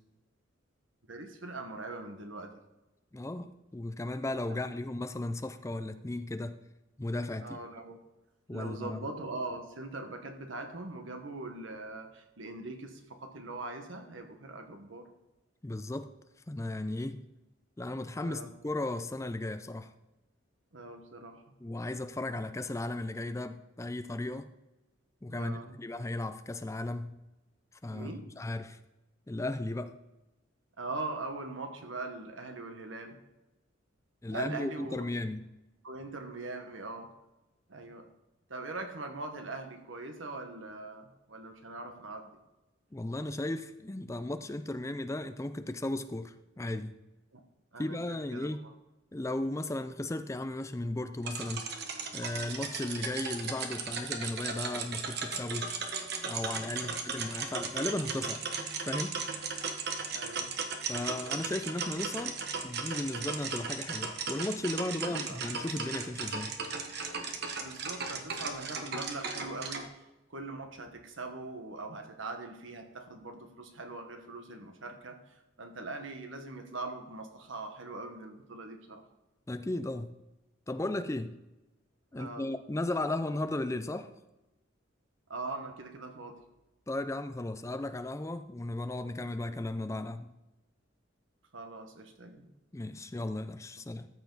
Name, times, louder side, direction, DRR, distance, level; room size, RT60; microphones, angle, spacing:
voice 1, 1.1-2.6 4.5-4.6 7.4-8.0 8.5-15.1 18.2-18.5 20.7-21.4 25.3-25.8 27.9-28.3 30.8-33.2 34.3-35.1 35.8-37.1 37.7-38.1 38.5-42.3 47.3-47.4 47.7-48.6 56.8-57.0 60.1-60.5 65.0-65.4 67.5-69.9 70.3-79.0 82.1-82.5 85.3-86.4 91.5-92.5, right 2 dB, 75° right, 5 dB, 1.4 m, -41 dB
voice 2, 3.1-6.6 7.0-7.6 8.5-9.0 15.6-16.1 16.5-17.2 17.8-19.9 21.6-24.5 25.2-27.1 27.8-28.8 29.3-29.9 34.2-35.4 42.9-47.0 47.8-48.7 49.1-51.7 52.1-55.7 56.3-58.5 58.8-59.2 60.8-66.5 79.5-80.1 80.7-81.4 82.1-84.1 86.9-90.3 92.7-94.1, left 2 dB, 15° left, 10 dB, 0.4 m, -35 dB
sound 1, 51.2-69.9, right 5 dB, 55° right, 1.1 m, -36 dB
13.5 x 6.9 x 4.0 m, 1.0 s
head